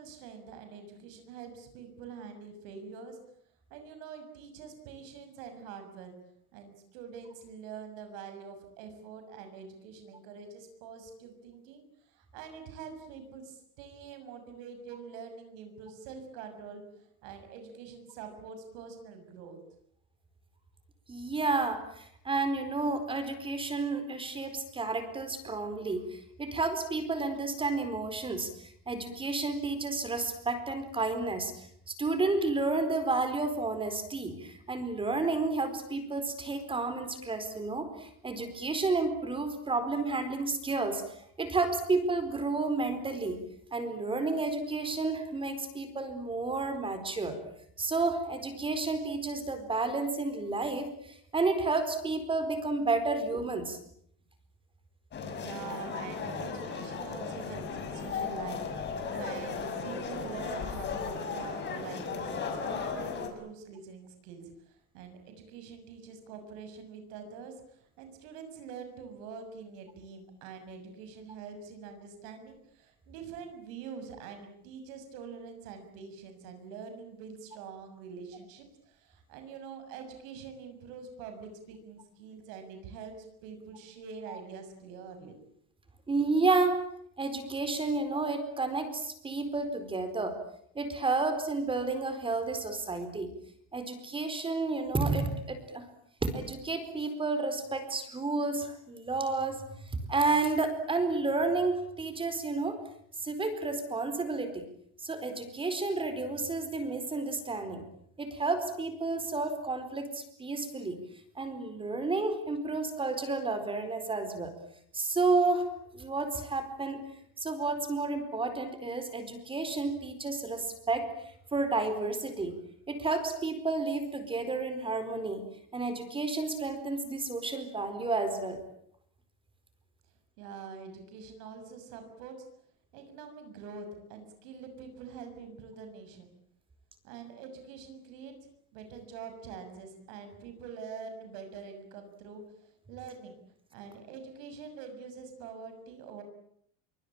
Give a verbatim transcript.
strength, and education helps people handle failures, and you know it teaches patience and hard work, and students learn the value of effort, and education encourages positive thinking, and it helps people stay motivated. Learning improves self-control, and education supports personal growth. Yeah, and you know, education uh, shapes character strongly. It helps people understand emotions. Education teaches respect and kindness. Students learn the value of honesty, and learning helps people stay calm in stress. You know, education improves problem handling skills. It helps people grow mentally, and learning education makes people more mature. So, education teaches the balance in life and it helps people become better humans. Yeah, and education also helps in social life. Like uh, people learn how to talk, like respect, and improves listening skills. And education teaches cooperation with others. And students learn to work in a team. And education helps in understanding different views, and it teaches tolerance and patience. And learning builds strong relationships, and you know education improves public speaking skills, and it helps people share ideas clearly. Yeah, education, you know, it connects people together. It helps in building a healthy society. Education, you know, it, it uh, educate people, respects rules, laws, and and learning teaches, you know, civic responsibility. So education reduces the misunderstanding. It helps people solve conflicts peacefully, and learning improves cultural awareness as well. So, what's happened? So, what's more important is education teaches respect for diversity. It helps people live together in harmony, and education strengthens the social value as well. Yeah, education also supports economic growth, and skilled people help improve the nation. And education creates better job chances, and people earn better income through learning. And education reduces poverty over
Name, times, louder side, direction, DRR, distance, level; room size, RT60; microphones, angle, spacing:
voice 1, 0.0-3.2 3.7-6.1 6.5-19.6 55.2-85.4 130.4-132.4 132.9-136.3 137.0-138.3 138.7-143.4 143.7-146.2, right 6 dB, 80° right, 6 dB, 6.8 m, -45 dB
voice 2, 21.1-28.5 28.9-43.4 43.7-47.4 47.8-53.8 84.3-84.4 86.1-86.8 87.2-90.3 90.7-93.3 93.7-95.8 96.2-99.6 100.1-102.8 103.2-104.6 105.0-107.8 108.2-111.0 111.4-114.5 114.9-117.0 117.4-122.5 122.9-125.5 125.7-128.6, right 3 dB, 15° right, 9 dB, 4.4 m, -31 dB
sound 1, 55.1-63.3, left 5 dB, 30° left, 6.3 m, -36 dB
25.5 x 24.5 x 8.8 m, 0.69 s
cardioid pair, 155°, 34 cm